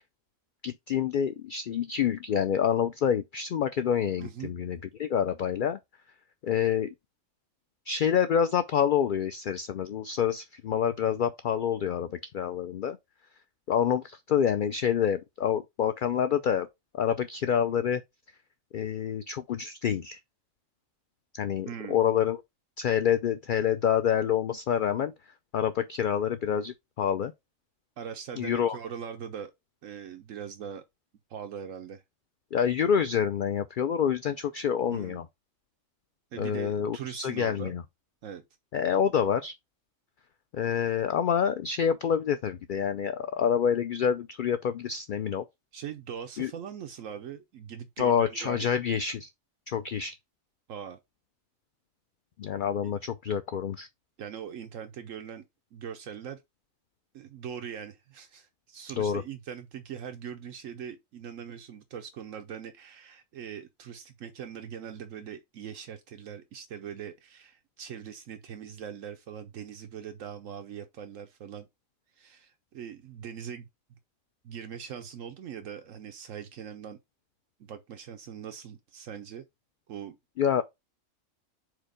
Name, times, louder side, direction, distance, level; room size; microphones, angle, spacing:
voice 1, 0.6-5.8 6.4-6.9 7.9-13.0 13.7-16.7 16.9-18.0 18.7-20.2 21.3-22.4 22.8-25.1 25.5-27.3 28.4-28.8 32.5-35.3 36.4-37.8 38.7-39.5 40.5-45.4 46.4-46.5 48.0-49.3 49.7-50.1 52.4-53.9 59.0-59.2 80.4-80.6, left 8 dB, 65° left, 0.5 m, -27 dB
voice 2, 4.2-4.5 21.7-22.0 28.0-29.5 29.8-30.8 31.3-32.0 34.9-35.2 36.3-37.7 38.2-38.4 45.7-48.7 50.7-51.0 52.8-52.9 54.2-55.4 55.7-56.4 57.1-71.7 72.1-73.7 74.4-77.0 77.6-79.4 79.9-80.2, right 8 dB, 75° right, 1.1 m, -41 dB
4.9 x 4.3 x 5.0 m
omnidirectional pair, 1.4 m